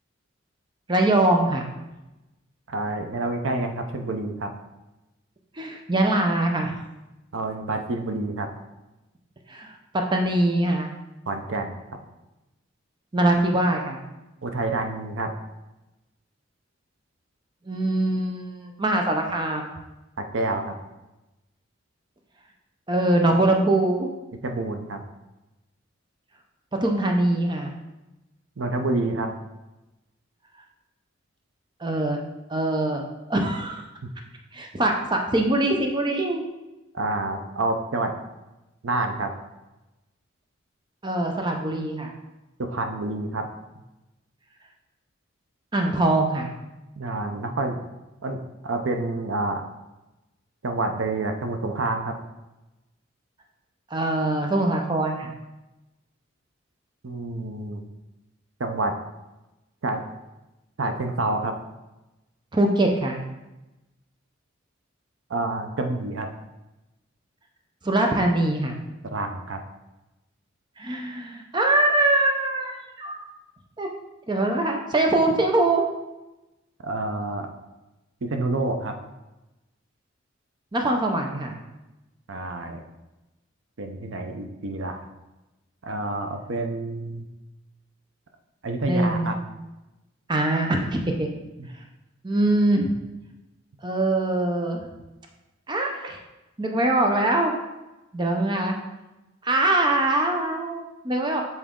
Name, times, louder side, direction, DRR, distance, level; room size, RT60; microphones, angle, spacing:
voice 1, 0.9-1.7 5.6-6.7 9.5-10.9 13.1-14.0 17.7-19.7 22.9-24.1 26.8-27.7 31.8-32.2 32.5-33.8 34.5-36.4 41.0-42.1 45.7-46.5 53.9-55.3 62.5-63.2 67.8-68.8 70.8-73.3 73.8-73.9 74.3-75.9 80.7-81.6 88.8-89.3 90.3-91.3 92.2-92.9 93.8-94.8 95.7-96.2 96.6-97.6 98.1-98.8 99.4-101.4, right 1 dB, 25° right, 2 dB, 0.6 m, -23 dB
voice 2, 2.7-4.5 7.3-8.5 11.3-11.8 14.4-15.3 20.3-20.8 24.4-25.0 28.6-29.3 36.9-38.1 38.8-39.3 42.6-43.5 47.0-47.8 48.2-49.6 50.6-52.1 57.0-57.8 58.6-58.9 59.8-60.0 60.8-61.6 65.3-66.3 69.1-69.6 76.8-77.5 78.2-79.0 82.3-82.8 83.8-85.0 85.8-87.2 88.6-89.4, right 2 dB, 75° right, 5 dB, 0.6 m, -28 dB
7.1 x 4.0 x 3.7 m, 1.0 s
head